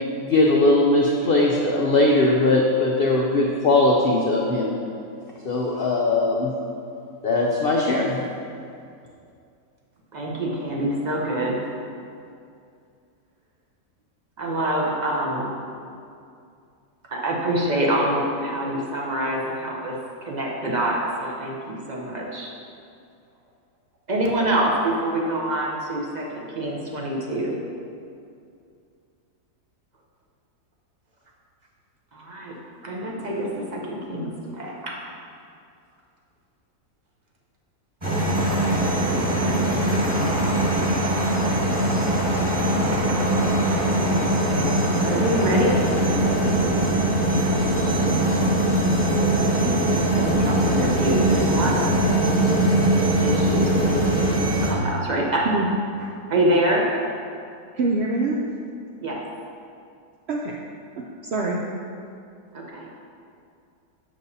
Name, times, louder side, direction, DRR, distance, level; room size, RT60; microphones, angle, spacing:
voice 1, 0.3-4.8 5.4-6.5 7.2-8.2, left 2 dB, 65° left, -2 dB, 0.5 m, -20 dB
voice 2, 10.1-11.6 14.4-15.5 17.1-22.5 24.1-27.6 32.1-32.6 32.8-35.0 45.0-45.8 49.6-51.9 53.2-53.7 54.1-54.3 54.6-55.5 56.3-56.9 59.0-59.2 62.5-62.9, right 1 dB, 45° right, -2 dB, 0.6 m, -25 dB
sound 1, 38.0-54.7, right 1 dB, 20° right, 1.2 m, -21 dB
voice 3, 52.3-52.7 55.5-55.7 57.7-58.4 60.3-60.5 61.3-61.6, right 3 dB, 90° right, -2 dB, 0.5 m, -23 dB
7.7 x 6.6 x 2.7 m, 2.4 s
omnidirectional pair, 1.7 m